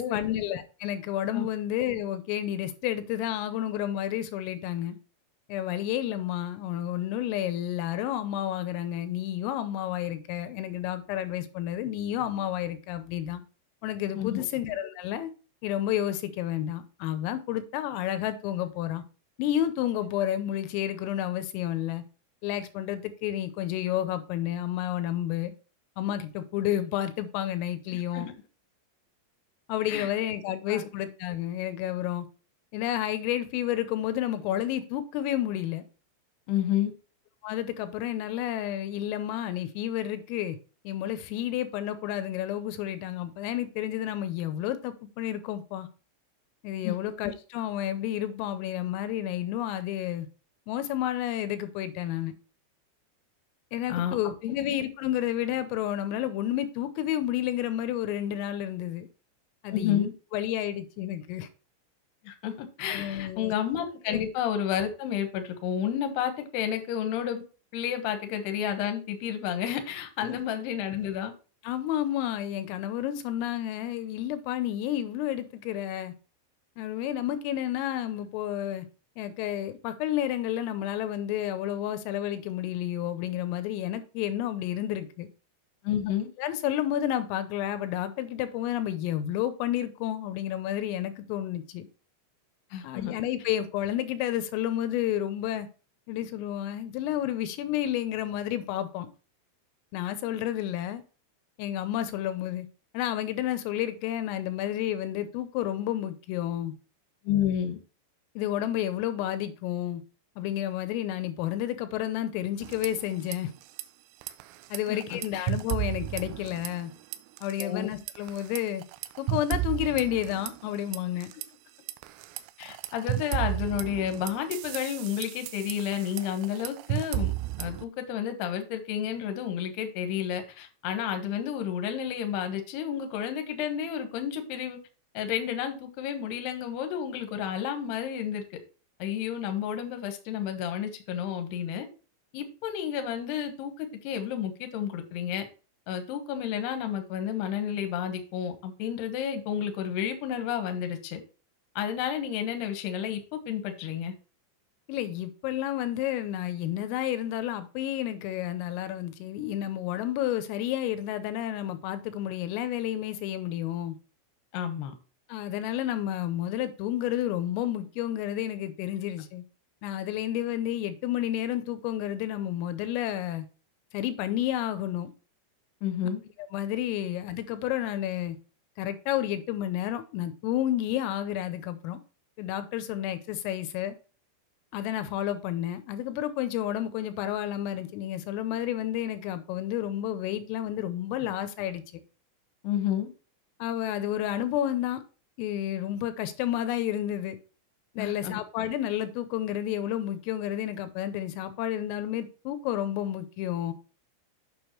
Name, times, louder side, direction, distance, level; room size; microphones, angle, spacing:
voice 1, 0.0-5.0 5.5-13.4 13.8-15.3 15.6-19.0 19.4-22.0 22.4-25.5 26.0-28.3 29.7-32.3 32.7-35.8 37.4-40.6 40.9-45.9 46.6-50.3 50.7-52.3 53.7-59.1 59.6-60.1 60.3-61.5 62.9-63.5 64.1-64.2 70.2-70.4 71.7-76.1 76.8-78.9 79.2-85.3 86.4-91.9 92.8-95.7 96.1-99.1 99.9-101.0 101.6-102.7 103.0-106.8 108.4-110.0 110.4-113.5 114.7-116.9 117.4-118.8 119.2-121.3 154.9-164.0 165.3-169.4 169.8-173.5 173.9-175.1 176.5-178.4 178.8-182.0 182.4-184.0 184.7-192.0 193.6-195.0 195.4-197.4 198.0-203.7, left 12 dB, 85° left, 3.4 m, -30 dB
voice 2, 14.1-14.5 27.9-28.3 29.9-30.1 30.7-30.9 36.5-36.9 46.8-47.1 53.9-54.2 54.4-54.7 59.7-60.1 62.2-67.4 67.7-71.3 85.8-86.3 92.7-93.1 107.2-107.8 114.9-115.5 117.6-117.9 122.6-127.3 127.6-134.8 135.1-138.4 139.0-141.9 142.3-145.5 145.9-151.2 151.8-154.1 164.5-164.9 175.8-176.2 192.6-193.1 198.0-198.4, left 9 dB, 70° left, 2.8 m, -31 dB
sound 1, 112.6-113.4 113.6-113.8 114.2-116.9 117.1-117.7 118.1-121.5 121.9-127.9, right 15 dB, 85° right, 3.2 m, -33 dB
8.9 x 6.9 x 3.1 m
omnidirectional pair, 5.9 m